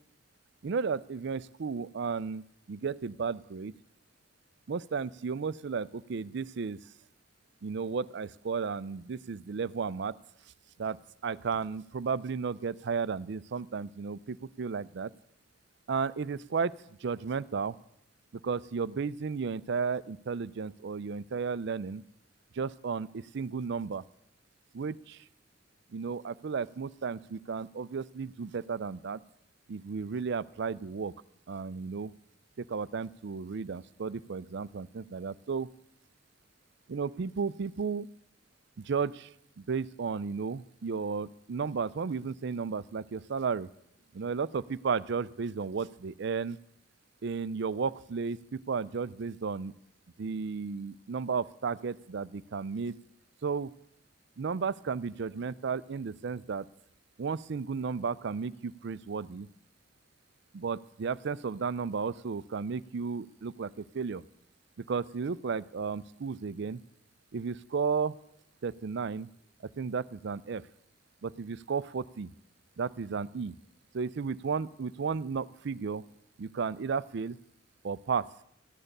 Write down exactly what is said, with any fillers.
You know that if you're in school and you get a bad grade, most times you almost feel like, okay, this is, you know, what I scored and this is the level I'm at, that I can probably not get higher than this. Sometimes, you know, people feel like that. And it is quite judgmental because you're basing your entire intelligence or your entire learning just on a single number, which, you know, I feel like most times we can obviously do better than that if we really apply the work and, you know, take our time to read and study for exams and things like that. So, you know, people people judge based on, you know, your numbers. When we even say numbers, like your salary, you know, a lot of people are judged based on what they earn. In your workplace, people are judged based on the number of targets that they can meet. So numbers can be judgmental in the sense that one single number can make you praiseworthy, but the absence of that number also can make you look like a failure because you look like um, schools again. If you score thirty-nine, I think that is an F, but if you score forty, that is an E. So you see, with one with one no- figure, you can either fail or pass.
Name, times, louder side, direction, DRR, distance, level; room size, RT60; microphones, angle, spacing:
voice 1, 0.6-2.4 2.7-3.7 4.7-6.8 7.6-10.2 10.8-15.1 15.9-16.7 17.0-17.8 18.4-22.0 22.5-24.0 24.7-25.2 25.9-29.2 29.7-31.1 31.5-32.1 32.6-35.7 36.9-38.1 38.8-39.3 39.6-43.7 44.1-46.6 47.2-49.7 50.2-52.9 53.4-53.7 54.4-56.7 57.2-59.5 60.5-64.2 64.8-66.8 67.3-68.2 68.6-69.3 69.8-70.6 71.2-72.3 72.8-73.5 73.9-76.0 76.4-77.4 77.8-78.3, right 5 dB, 60° right, 17 dB, 0.4 m, -33 dB
14.0 x 11.0 x 6.6 m, 0.73 s
head